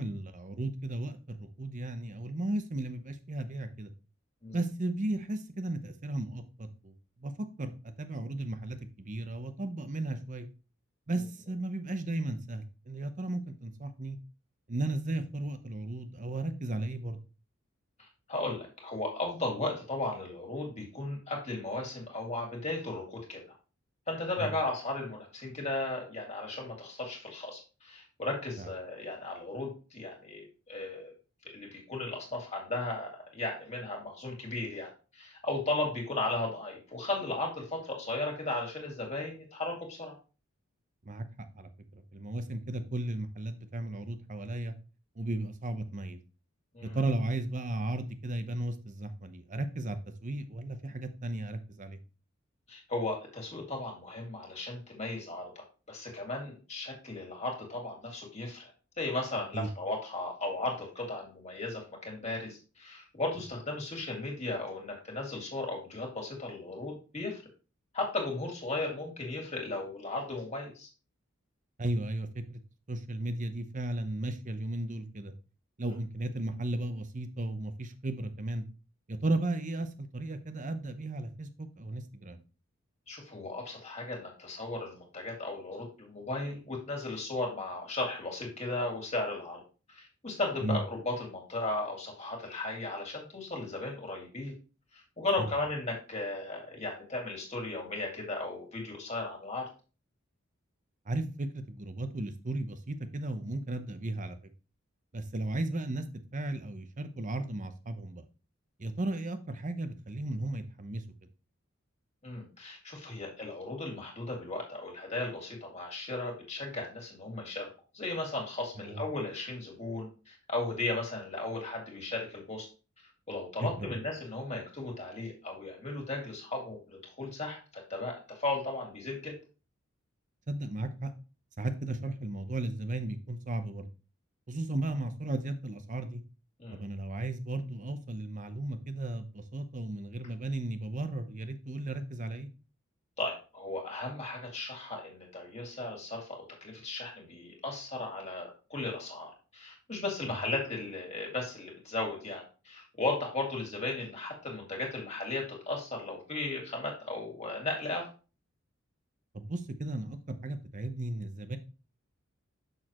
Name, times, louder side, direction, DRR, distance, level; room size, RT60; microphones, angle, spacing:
voice 1, 0.0-3.9 4.5-6.9 7.2-7.3 7.6-10.5 11.1-14.2 14.7-17.2 24.4-24.5 28.6-28.7 41.0-41.2 41.6-44.7 45.2-46.2 46.8-52.0 59.5-59.7 71.8-72.6 72.9-75.3 75.8-78.6 79.1-82.4 90.6-90.8 95.4-95.5 101.1-104.4 105.1-106.1 106.3-108.2 108.8-111.0 118.8-119.0 123.8-123.9 130.5-131.1 131.6-133.9 134.5-136.2 136.7-142.5 159.3-161.6, right 2 dB, 40° right, 10 dB, 0.8 m, -35 dB
voice 2, 18.0-23.4 24.1-31.1 31.5-40.1 46.7-47.0 52.7-58.7 59.0-67.4 67.9-70.9 75.8-75.9 83.1-89.6 89.9-94.5 94.9-99.7 112.2-117.7 117.9-122.7 123.3-129.4 136.6-136.8 143.2-158.1, left 2 dB, 35° left, 0 dB, 2.4 m, -36 dB
6.5 x 6.5 x 3.0 m, 0.34 s
head